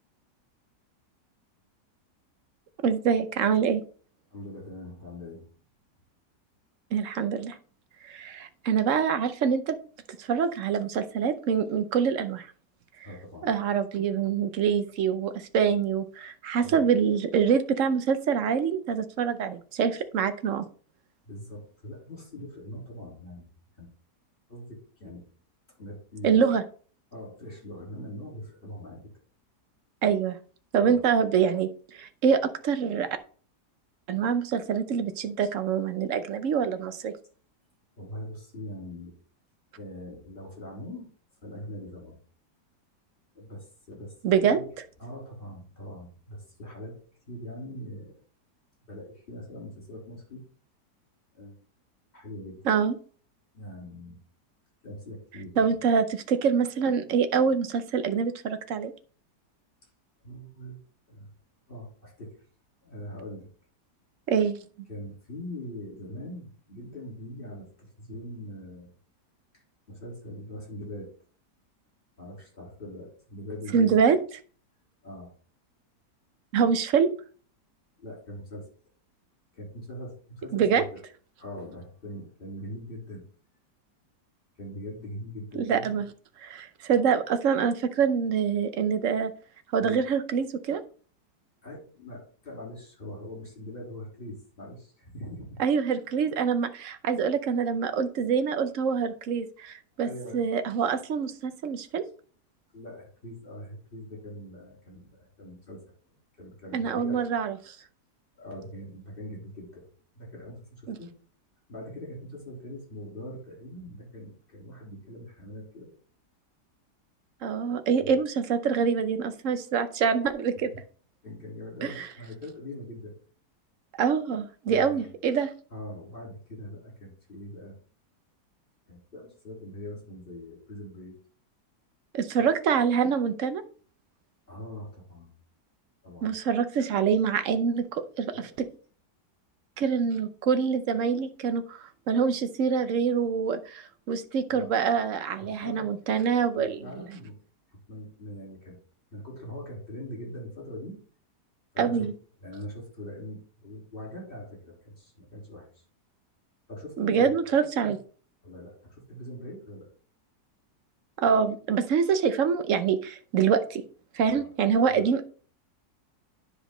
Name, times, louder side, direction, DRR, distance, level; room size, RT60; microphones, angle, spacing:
voice 1, 2.8-3.8 6.9-7.6 8.0-9.8 10.2-12.5 13.4-20.6 26.2-26.6 30.0-30.4 30.7-33.1 34.1-37.1 44.2-44.6 52.7-53.0 55.6-58.9 64.3-64.6 73.7-74.2 76.5-77.1 80.5-80.8 85.6-86.1 86.4-89.3 89.7-90.8 95.6-102.0 106.7-107.8 110.9-111.0 117.4-120.7 121.8-122.1 124.0-125.5 132.1-133.6 136.2-138.3 139.8-141.8 142.1-147.0 151.8-152.1 157.0-158.0 161.2-163.8 164.1-165.2, right 6 dB, 60° right, 10 dB, 1.0 m, -25 dB
voice 2, 4.3-5.6 13.0-13.5 16.6-16.9 21.3-23.5 23.8-23.9 24.5-25.3 25.8-26.6 27.1-29.0 30.8-31.0 35.4-35.5 38.0-39.2 39.8-41.1 41.4-42.2 43.3-44.7 45.0-47.0 47.3-48.1 48.9-50.4 51.3-51.6 52.1-52.6 53.5-54.2 54.8-55.8 60.2-60.8 61.1-61.3 61.7-62.4 62.8-63.5 64.8-68.9 69.9-71.1 72.2-74.0 75.0-75.3 78.0-78.7 79.5-80.9 81.4-83.2 84.6-86.0 89.8-90.1 91.6-95.6 100.0-100.5 101.1-101.2 102.7-105.8 106.1-107.2 108.4-109.8 110.1-111.1 111.7-115.9 118.0-118.2 120.5-120.8 121.2-123.2 124.7-125.2 125.7-127.7 128.9-131.1 132.3-132.6 134.5-135.3 136.0-136.3 138.3-138.5 144.5-144.8 145.4-145.9 146.6-147.4 147.7-148.8 149.1-150.9 151.7-152.1 152.4-155.8 156.7-157.3 158.4-159.9 164.2-164.5 164.9-165.1, left 1 dB, 30° left, -3 dB, 3.7 m, -42 dB
9.9 x 5.1 x 3.8 m, 0.42 s
omnidirectional pair, 1.8 m